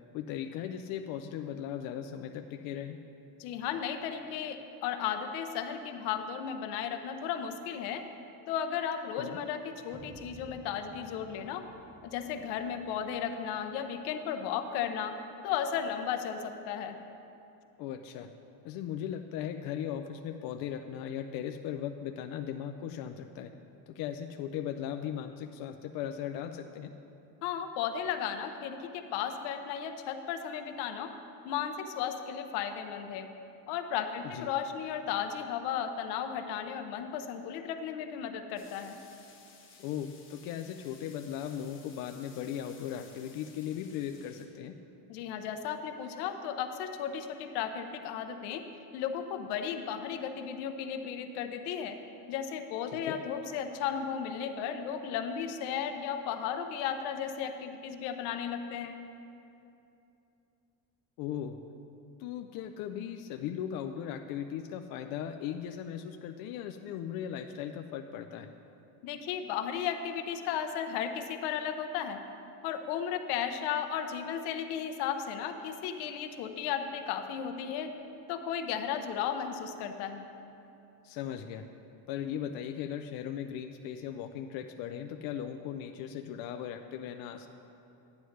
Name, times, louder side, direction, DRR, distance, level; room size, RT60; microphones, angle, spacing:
voice 1, 0.1-3.0 9.2-9.4 17.8-18.3 18.6-23.5 23.9-26.9 34.2-34.5 39.8-44.8 52.9-53.2 61.2-61.6 62.2-68.5 81.0-81.7 82.1-87.5, left 9 dB, 65° left, 6 dB, 0.5 m, -38 dB
voice 2, 3.4-8.0 8.5-11.7 12.0-15.2 15.4-17.0 27.4-31.1 31.4-33.3 33.7-39.0 45.1-48.6 48.9-52.0 52.3-59.0 69.0-72.2 72.6-77.9 78.3-80.3, left 8 dB, 85° left, 7 dB, 0.8 m, -35 dB
sound 1, 9.9-13.9, right 2 dB, 25° right, 0.7 m, -54 dB
sound 2, 38.6-44.5, left 5 dB, 30° left, 1.3 m, -57 dB
11.0 x 9.5 x 3.2 m, 2.8 s
cardioid pair, 155°, 38 cm